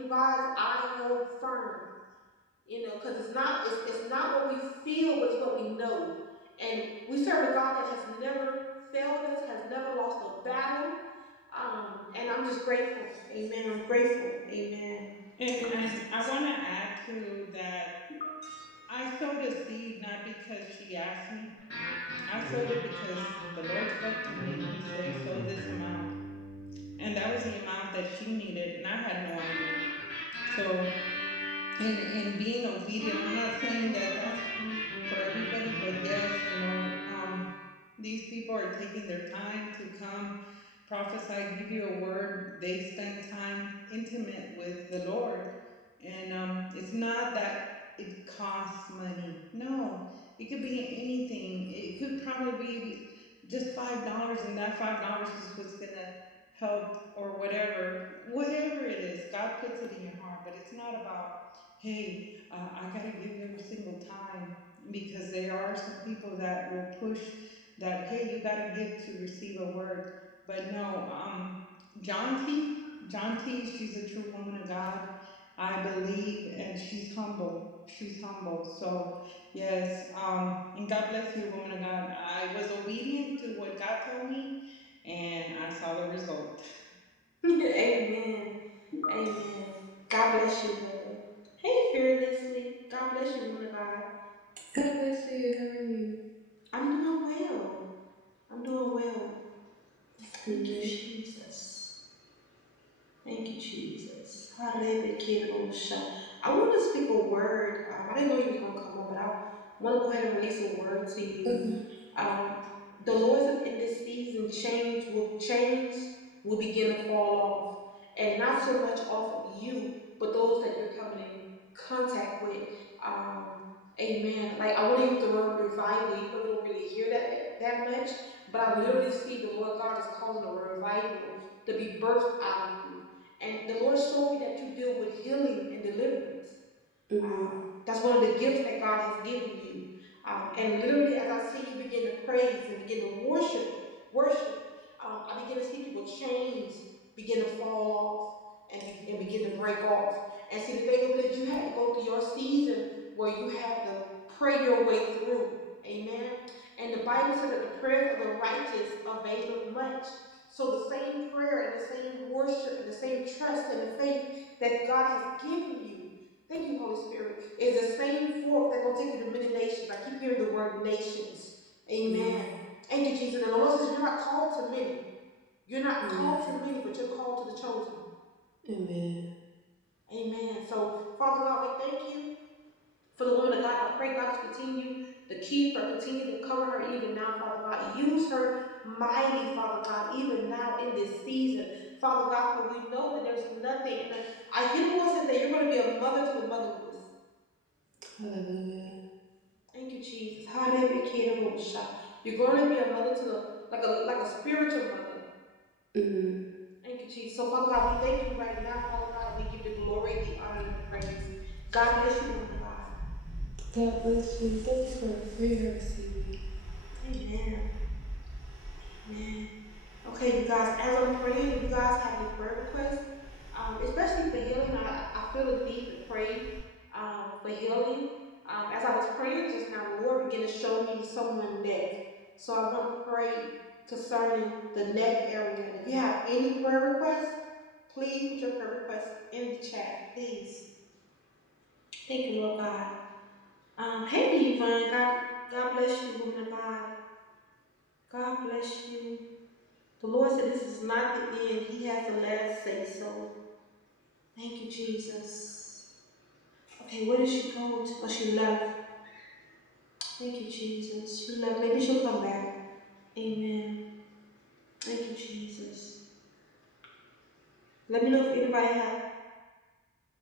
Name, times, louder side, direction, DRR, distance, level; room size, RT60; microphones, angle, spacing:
voice 1, 0.0-1.8 2.7-4.6 4.9-6.1 6.6-8.6 8.9-10.9 11.5-15.1 15.6-15.7 18.4-18.7 87.4-88.5 89.1-89.7 90.1-91.2 91.6-94.0 96.7-97.8 98.5-99.4 100.2-101.9 103.2-109.3 109.8-111.6 112.2-112.5 113.0-116.1 116.4-117.6 118.1-119.9 120.2-121.4 121.7-123.5 124.0-128.1 128.5-131.3 131.7-133.0 133.4-136.3 137.2-137.5 137.9-139.8 140.2-143.8 144.1-144.6 145.0-146.8 147.2-148.2 148.7-150.1 150.5-152.8 153.1-154.0 154.3-155.5 155.8-160.2 160.5-166.0 166.5-171.5 171.9-172.5 172.9-175.0 175.7-178.0 180.1-180.9 181.2-182.3 183.2-184.9 185.3-196.9 199.7-203.4 203.7-205.2 206.8-211.2 211.7-212.9 217.0-217.7 219.0-219.5 220.0-223.0 223.5-225.8 226.1-226.4 226.9-228.0 228.4-231.8 232.4-233.5 233.9-237.2 237.9-239.0 239.3-240.6 242.1-242.9 243.8-245.2 245.5-246.8 248.1-249.2 250.0-253.3 254.4-255.8 256.7-258.6 259.0-259.3 260.2-262.4 263.2-263.8 264.8-265.9 267.9-268.9, left 1 dB, 70° left, -3 dB, 0.6 m, -31 dB
voice 2, 15.4-21.5 22.2-23.3 23.5-26.1 27.0-29.8 30.5-30.9 31.7-34.5 35.1-37.5 38.0-45.5 46.0-47.6 48.0-56.1 56.5-56.9 57.1-61.3 61.5-64.5 64.8-70.0 70.5-71.6 71.9-77.6 77.9-86.9 88.9-89.4, left 1 dB, 30° left, -1 dB, 0.4 m, -36 dB
sound 1, 21.6-27.4 29.4-32.3 33.0-37.5, left 1 dB, 85° left, 1.1 m, -37 dB
voice 3, 94.7-96.2 100.2-101.0 111.4-111.8 128.8-129.1 137.1-137.6 149.0-149.7 172.1-172.5 176.0-176.5 178.6-179.3 198.0-199.0 205.9-206.5 213.7-216.4, right 2 dB, 40° right, -1 dB, 0.4 m, -33 dB
sound 2, 207.7-226.6, equal, 5° right, 0.8 m, -40 dB
4.7 x 2.0 x 2.4 m, 1.3 s
head